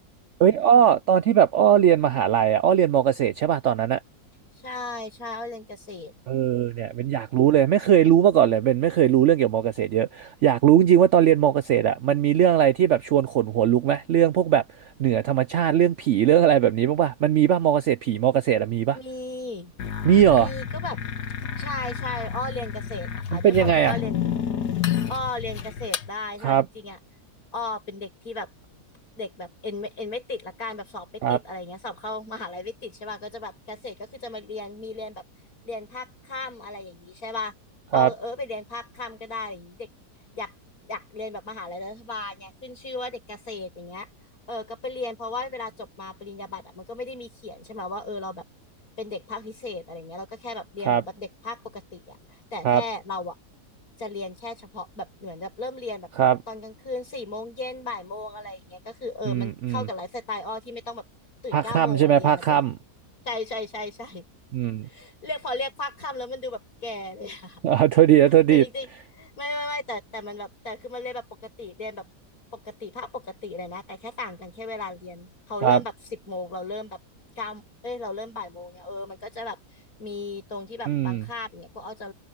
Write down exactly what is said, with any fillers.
เอ้ยอ้อตอนที่แบบอ้อเรียนมหาลัยอ่ะอ้อเรียนมอเกษตรใช่ป่ะตอนนั้นอ่ะใช่ใช่เอาเรียนเกษตรเออเนี่ยเป็นอยากรู้เลยไม่เคยรู้มาก่อนเลยเป็นไม่เคยรู้เรื่องเกี่ยวกับมอเกษตรเยอะอยากรู้จริงๆว่าตอนเรียนมอเกษตรอ่ะมันมีเรื่องอะไรที่แบบชวนขนหัวลุกไหมเรื่องพวกแบบเหนือธรรมชาติเรื่องผีเรื่องอะไรแบบนี้บ้างป่ะมันมีป่ะมอเกษตรผีมอเกษตรอะมีป่ะมีมีเหรอมีก็แบบใช่ใช่อ้อเรียนเกษตรนะคะมันเป็นด้วยความยังไงอ่ะที่อ้อเรียนอ้อเรียนเกษตรได้คใช่รับจริงๆอ่ะอ้อเป็นเด็กที่แบบเด็กแบบเอ็นไม่เอ็นไม่ติดละกันแบบสอบไม่ติดอะไรครับเงี้ยสอบเข้ามหาลัยไม่ติดใช่ป่ะก็จะแบบเกษตรก็คือจะมาเรียนมีเรียนแบบเรียนภาคค่ำอะไรอย่างนี้ใช่ป่ะคเออเอรับอไปเรียนภาคค่ำก็ได้อย่างนี้เด็กอยากอยากเรียนแบบมหาลัยรัฐบาลไงขึ้นชื่อว่าเด็กเกษตรอย่างเงี้ย เออก็ไปเรียนเพราะว่าเวลาจบมาปริญญาบัตรอะมันก็ไม่ได้มีเขียนใช่ไหมว่าเออเราแบบเป็นเด็กภาคพิเศษอะไรเงี้ยเราก็แค่แบบเรียนเหมือนแบบครับเด็กภาคปกติอะแต่แค่ครับเราอะจะเรียนแค่เฉพาะแบบเหมือนแบบเริ่มเรียนแบบครับตอนกลางคืนสี่โมงเย็นบ่ายโมงอะไรอย่างเงี้ยก็คือเอออืมมันอืมเข้ากับไลฟ์สไตล์อ้อที่ไม่ต้องแบบตื่นภาคเก้าโมงค่ำใช่ไหมภาคค่มาเรียนอะไรเงี้ยใช่ใช่ใช่ใช่ำอืม เรียกพอเรียกภาคค่ำแล้วมันดูแบบแก่เลยอะ อ่าโทษดีนะโทษดีแต่จริงๆไม่ไม่ไม่แต่แต่มันแบบแต่คือมันเรียนแบบปกติเรียนแบบปกติภาคปกติเลยนะแต่แค่ต่างกันแค่เวลาเรียนเขาเริ่มแบบครับสิบโมงเราเริ่มแบบเก้าเอ้ยเราเริ่มบ่ายโมงเนี่ยเออมันก็จะแบบมีตรงที่แบบอืมบางคาบอย่างเงี้ยพวกเอาจะ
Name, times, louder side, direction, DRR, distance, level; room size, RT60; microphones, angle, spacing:
voice 1, 0.4-4.0 6.3-19.0 20.0-20.5 23.3-24.0 26.4-26.6 31.2-31.4 37.9-38.1 50.9-51.0 52.6-52.8 56.2-56.4 59.3-59.8 61.5-62.7 64.5-64.9 67.6-68.7 75.6-75.8 80.9-81.2, right 10 dB, 65° right, 0.7 m, -19 dB
voice 2, 4.6-6.1 18.9-19.7 20.2-21.0 21.6-24.2 25.1-27.0 27.5-28.5 29.2-35.2 35.6-37.5 37.9-39.9 40.3-40.5 40.8-44.1 44.5-48.4 49.0-53.4 54.0-56.1 56.5-61.0 61.4-62.6 63.2-64.2 64.8-67.6 68.5-68.9 69.1-72.1 72.5-75.9 76.3-77.0 77.4-79.6 80.0-82.1, left 2 dB, 60° left, 8.4 m, -35 dB
sound 1, 19.8-26.1, left 8 dB, 75° left, 1.9 m, -30 dB
open air
omnidirectional pair, 1.8 m